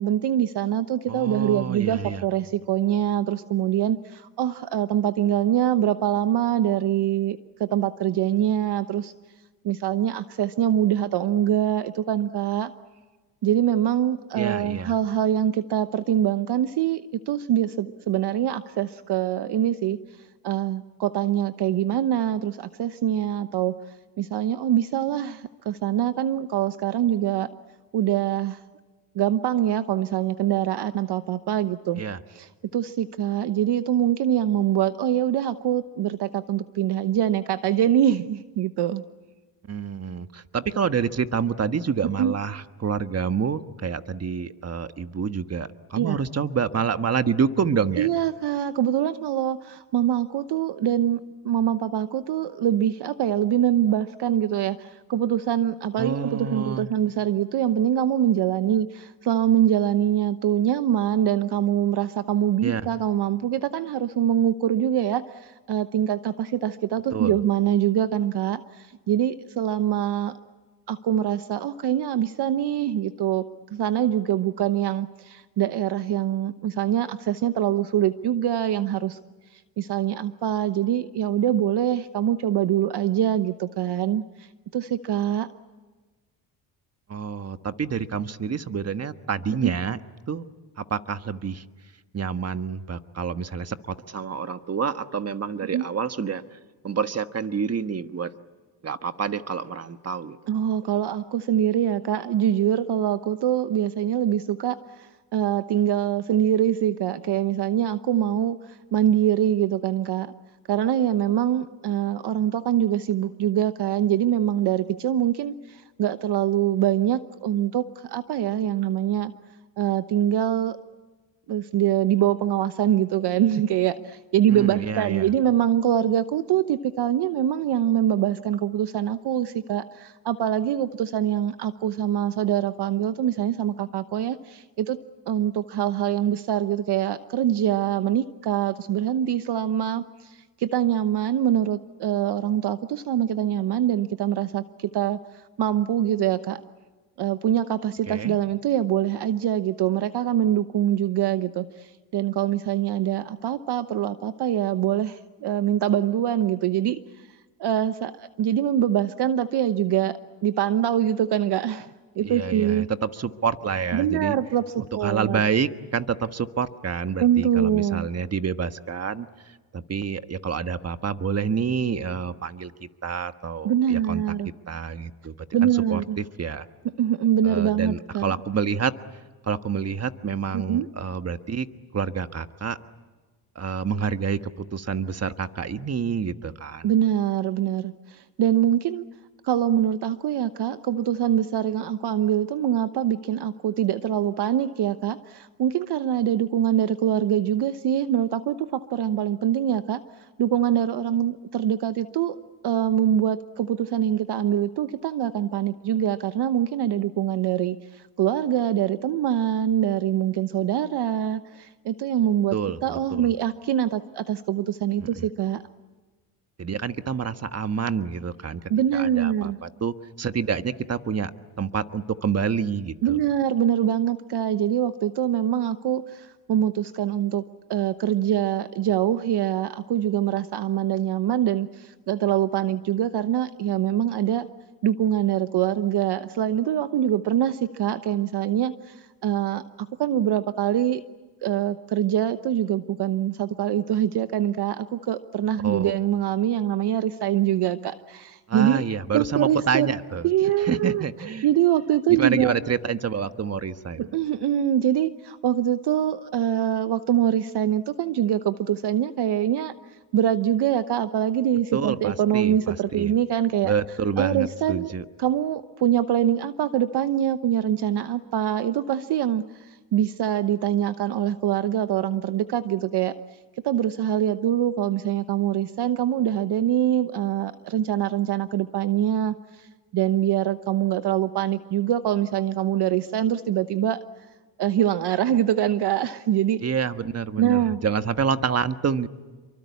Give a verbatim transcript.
Penting di sana tuh kita udah lihat Oh, juga iya iya. faktor resikonya, terus kemudian, oh, eee, tempat tinggalnya berapa lama dari ke tempat kerjanya, terus misalnya aksesnya mudah atau enggak, itu kan, Kak. Jadi memang, Iya eee, iya. hal-hal yang kita pertimbangkan sih itu sebia seb sebenarnya akses ke ini sih, eee, kotanya kayak gimana, terus aksesnya, atau misalnya, "Oh, bisalah ke sana," kan kalau sekarang juga udah gampang ya kalau misalnya kendaraan atau apa-apa gitu. Iya. Itu sih, Kak. Jadi itu mungkin yang membuat, "Oh, ya udah aku bertekad untuk pindah aja, nekat aja nih," gitu. Mmm, tapi kalau dari ceritamu tadi juga Mhm. malah keluargamu kayak tadi, eee, ibu juga, "Kamu Iya. harus coba," malah malah didukung dong ya? Iya, Kak, kebetulan kalau mama aku tuh dan mama papa aku tuh lebih, apa ya, lebih membebaskan gitu ya, keputusan apalagi Oh. keputusan-keputusan besar gitu yang penting kamu menjalani. Selama menjalaninya tuh nyaman dan kamu merasa kamu bisa, Iya. kamu mampu, kita kan harus mengukur juga ya, eee, tingkat kapasitas kita tuh sejauh Betul. mana juga kan, Kak. Jadi selama aku merasa, "Oh, kayaknya bisa nih," gitu, ke sana juga bukan yang daerah yang misalnya aksesnya terlalu sulit juga, yang harus misalnya apa, jadi ya udah boleh kamu coba dulu aja gitu kan. Itu sih, Kak. Oh, tapi dari kamu sendiri sebenarnya Mhm. tadinya itu apakah lebih nyaman bak kalau misalnya sekota sama orang tua atau memang dari Mhm. awal sudah mempersiapkan diri nih buat, "Nggak apa-apa deh kalau merantau," gitu? Oh, kalau aku sendiri ya, Kak, jujur kalau aku tuh biasanya lebih suka, eee, tinggal sendiri sih, Kak. Kayak misalnya aku mau mandiri gitu kan, Kak. Karena ya memang, eee, orang tua kan juga sibuk juga kan, jadi memang dari kecil mungkin nggak terlalu banyak untuk, apa ya, yang namanya, eee, tinggal terus dia di bawah pengawasan gitu kan, kayak ya Mmm, iya dibebaskan. iya. Jadi memang keluargaku tuh tipikalnya memang yang membebaskan keputusan aku sih, Kak. Apalagi keputusan yang aku sama saudaraku ambil tuh misalnya sama kakakku ya, itu untuk hal-hal yang besar gitu kayak kerja, menikah, terus berhenti selama kita nyaman menurut, eee, orang tua aku tuh selama kita nyaman dan kita merasa kita mampu gitu ya, Kak, eee, punya kapasitas Oke. dalam itu ya boleh aja gitu, mereka akan mendukung juga gitu. Dan kalau misalnya ada apa-apa, perlu apa-apa ya boleh, eee, minta bantuan gitu. Jadi, eee, sa jadi membebaskan tapi ya juga dipantau gitu kan, Kak. Itu Iya iya, sih. tetap support-lah ya. Jadi Benar, tetap untuk hal-hal support. baik kan tetap support kan berarti kalau Tentu. misalnya dibebaskan, tapi ya kalau ada apa-apa boleh nih, eee, panggil kita atau ya kontak Benar. kita gitu, berarti kan Benar. suportif ya. Mhm mhm, bener Eee, banget, dan Kak. kalau aku melihat kalau aku melihat memang, Mhm. eee, berarti keluarga Kakak, eee, menghargai keputusan besar Kakak ini gitu kan. Benar benar. Dan mungkin kalau menurut aku ya, Kak, keputusan besar yang aku ambil itu mengapa bikin aku tidak terlalu panik ya, Kak, mungkin karena ada dukungan dari keluarga juga sih, menurut aku itu faktor yang paling penting ya, Kak. Dukungan dari orang terdekat itu, eee, membuat keputusan yang kita ambil itu kita nggak akan panik juga, karena mungkin ada dukungan dari keluarga, dari teman, dari mungkin saudara, itu yang membuat Betul kita, oh, betul. me yakin atas atas keputusan itu sih, Mhm. Kak. Jadinya kan kita merasa aman gitu kan ketika ada Benar. apa-apa tuh setidaknya kita punya tempat untuk kembali gitu. Bener bener banget, Kak. Jadi waktu itu memang aku memutuskan untuk, eee, kerja jauh ya, aku juga merasa aman dan nyaman dan nggak terlalu panik juga karena ya memang ada dukungan dari keluarga. Selain itu aku juga pernah sih, Kak, kayak misalnya, eee, aku kan beberapa kali, eee, kerja itu juga bukan satu kali itu aja kan, Kak. Aku ke pernah juga Oh. yang mengalami yang namanya resign juga, Kak. Ah, Jadi iya barusan waktu mau resign kutanya tuh. iya, jadi waktu itu Gimana juga gimana ceritain coba waktu mau resign? mhm mhm. Jadi waktu itu, eee, waktu mau resign itu kan juga keputusannya kayaknya berat juga ya, Kak, apalagi di Betul, situasi pasti ekonomi pasti. seperti ini kan kayak, Betul eee, banget, resign setuju. kamu punya planning apa ke depannya, punya rencana apa, itu pasti yang bisa ditanyakan oleh keluarga atau orang terdekat gitu, kayak kita berusaha lihat dulu kalau misalnya kamu resign, kamu udah ada nih, eee, rencana-rencana ke depannya. Dan biar kamu nggak terlalu panik juga kalau misalnya kamu udah resign terus tiba-tiba, eee, hilang arah gitu kan, Kak. Jadi Iya, bener bener. nah Jangan sampai lontang-lantung.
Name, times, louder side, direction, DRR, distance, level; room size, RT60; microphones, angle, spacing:
voice 1, 0.0-9.1 9.6-12.7 13.4-20.0 20.4-23.7 24.2-27.5 27.9-28.6 29.1-32.0 32.3-39.0 42.2-42.3 46.0-46.2 48.0-51.2 51.4-70.3 70.9-73.4 73.7-79.2 79.8-84.5 84.7-85.5 89.6-89.7 95.6-95.8 100.5-110.3 110.7-119.3 119.8-120.8 121.5-135.0 135.3-145.2 145.6-146.6 147.2-157.0 157.6-161.9 162.2-162.9 163.9-164.6 164.9-165.4 167.2-168.1 173.6-174.5 175.5-176.2 177.0-178.3 180.5-180.9 186.8-189.0 189.4-200.0 200.4-202.4 202.6-212.6 212.8-215.6 218.7-219.6 223.0-227.4 227.7-234.5 234.8-241.0 241.4-248.8 249.1-249.9 250.2-251.0 251.4-252.5 254.0-259.7 260.1-263.7 264.2-264.9 265.2-273.1 273.6-279.7 279.9-284.0 284.6-286.6 287.4-287.8, right 11 dB, 55° right, 12 dB, 1.0 m, -24 dB
voice 2, 1.1-2.2 14.3-14.9 31.9-32.2 39.7-48.1 56.0-56.9 62.6-62.8 67.1-67.4 87.1-90.0 90.3-90.5 90.8-91.6 92.1-96.6 96.8-98.3 98.8-100.4 124.5-125.3 148.1-148.4 162.2-164.4 165.0-174.2 174.7-175.3 175.6-176.6 177.4-178.9 179.5-181.7 181.9-182.8 183.5-186.9 212.5-213.3 215.0-215.2 216.6-218.6 218.9-221.3 221.6-223.2 245.6-245.9 248.5-250.3 250.6-251.5 252.1-254.1 261.7-263.1 263.6-265.0 286.6-289.1, right 6 dB, 30° right, 10 dB, 1.4 m, -28 dB
29.0 x 24.0 x 8.4 m, 1.3 s
supercardioid pair, 85°, 48 cm